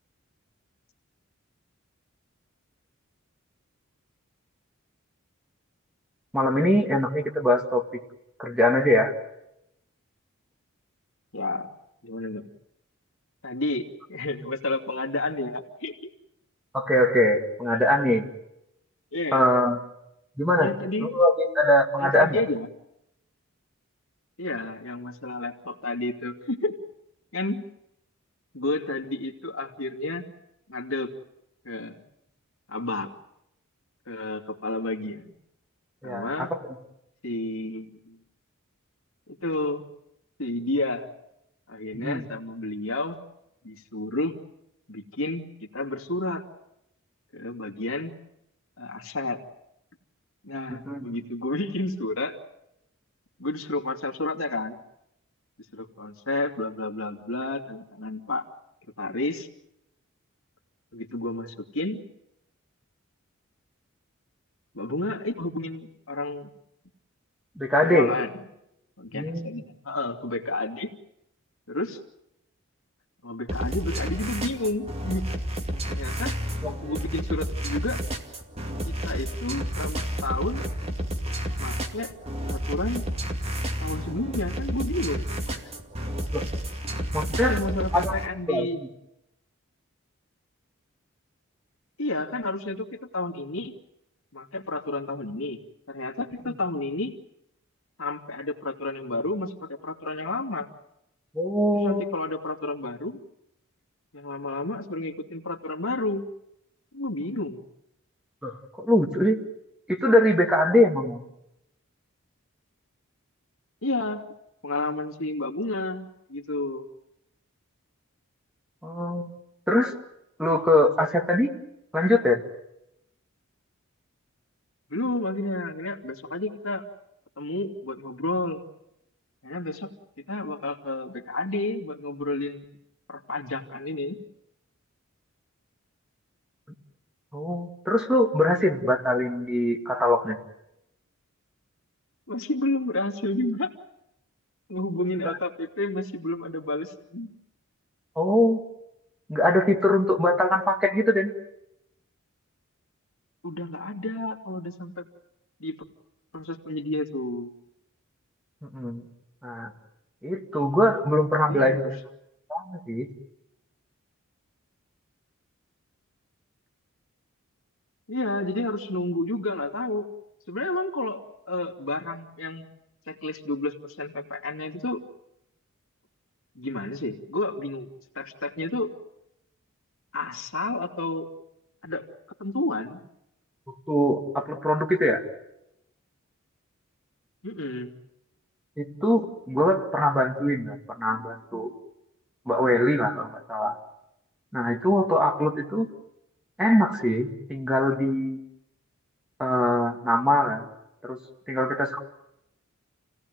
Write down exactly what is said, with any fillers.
Malam ini enaknya kita bahas topik kerjaan aja ya. Ya, gimana tuh? Tadi masalah pengadaan ya. Oke oke, pengadaan nih. Iya. Eh, gimana? Ya, tadi Lu lagi ada pengadaan langsung ya? aja. Iya, yang masalah laptop tadi itu. Kan gue tadi itu akhirnya ngadep ke abang, ke kepala bagian. Ya, Sama apa? si itu si dia akhirnya Hmm. sama beliau disuruh bikin kita bersurat ke bagian eh, aset. Nah, Hmm. begitu gue bikin surat, gue disuruh konsep suratnya kan, disuruh konsep bla bla bla bla tanda tangan Pak Sekretaris. Begitu gue masukin, Mbak Bunga itu hubungin orang B K D. keuangan bagian Hmm. asetnya. Heeh, ke B K A D, terus sama B K A D, B K A D juga bingung. Ternyata waktu gue bikin surat juga, kita itu selama setahun pakai aturan tahun sebelumnya, kan gue bingung. Maksudnya Kan masalah ada P P N di, iya kan harusnya tuh kita tahun ini pakai peraturan tahun ini. Ternyata kita tahun ini sampai ada peraturan yang baru masih pakai peraturan yang lama. Terus nanti Oh, kalau ada peraturan baru, yang lama-lama suruh ngikutin peraturan baru. Gue bingung. loh, kok lucu sih? Itu dari B K D emang. Iya, pengalaman si Mbak Bunga gitu. Oh, terus lu ke aset tadi lanjut ya? Belum, akhirnya akhirnya besok aja kita ketemu buat ngobrol. Karena besok kita bakal ke B K A D buat ngobrolin perpajakan ini. Oh, terus lu berhasil batalin di katalognya? Masih belum berhasil juga. Ngehubungin L K P P masih belum ada balas. Oh, nggak ada fitur untuk batalkan paket gitu, Den? Udah nggak ada kalau udah sampai di proses penyedia tuh. Mm-mm. Nah, itu gue belum pernah Iya belajar harus. sama sih. Iya, jadi harus nunggu juga, nggak tahu. Sebenarnya emang kalau eh, barang yang checklist dua belas persen P P N-nya itu tuh gimana sih? Gue bingung. Step-stepnya itu asal atau ada ketentuan? Waktu upload produk itu ya, Mm-mm. itu gue pernah bantuin kan, pernah bantu Mbak Welly lah kalau nggak salah. Nah, itu waktu upload itu enak sih, tinggal di eh, nama kan, terus tinggal kita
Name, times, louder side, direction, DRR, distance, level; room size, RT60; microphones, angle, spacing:
voice 1, 6.3-7.8 8.4-9.1 16.7-18.2 19.3-19.8 20.4-20.7 21.0-22.4 36.0-36.6 41.9-42.2 50.9-51.0 67.6-68.1 69.1-69.6 76.6-76.7 86.3-86.5 87.1-87.6 87.9-88.1 88.5-88.7 101.3-102.1 108.4-109.4 109.9-111.2 118.8-119.3 119.7-119.9 120.4-121.5 121.9-122.4 137.3-140.4 148.2-148.6 149.3-151.3 158.6-159.0 159.4-159.7 160.2-162.0 162.5-163.1 183.9-185.2 188.8-191.7 192.5-193.8 194.5-195.9 196.6-198.4 199.4-200.6 201.0-201.2 201.5-202.0, left 1 dB, 5° right, 4 dB, 2.1 m, -23 dB
voice 2, 11.3-11.7 12.0-12.5 13.4-15.9 19.1-19.4 20.6-21.2 22.0-22.7 24.4-26.7 27.3-27.6 28.5-30.3 30.7-31.1 31.6-32.0 32.7-33.1 34.1-35.3 36.0-36.5 37.2-38.2 39.3-39.8 40.4-41.1 41.7-43.2 43.6-44.4 44.9-46.4 47.3-48.1 48.8-49.4 50.4-52.4 53.4-54.8 55.7-58.4 59.0-59.5 60.9-62.0 64.7-66.5 67.8-68.4 69.0-70.9 71.7-72.0 73.2-75.3 75.9-76.4 76.6-78.0 78.8-80.6 81.6-82.1 82.5-83.0 83.8-85.7 87.3-88.8 92.0-92.9 93.1-93.7 94.3-95.6 95.9-97.1 98.0-100.7 101.7-103.2 104.1-106.2 106.9-107.6 113.8-114.2 114.6-116.8 124.9-126.8 127.4-128.6 129.4-129.9 130.3-132.6 133.1-134.2 142.3-143.7 144.7-147.3 153.4-155.0 155.6-155.8 156.3-157.5 161.4-161.9 168.1-170.0 170.5-171.2 171.5-172.7 173.1-175.0 176.5-177.9 178.1-178.9 180.1-181.3 181.8-182.0 182.4-183.0 187.4-187.9, left 2 dB, 75° left, 2 dB, 2.7 m, -30 dB
sound 1, 73.5-88.3, equal, 30° right, 2.4 m, -31 dB
28.5 x 17.5 x 9.4 m, 0.83 s
head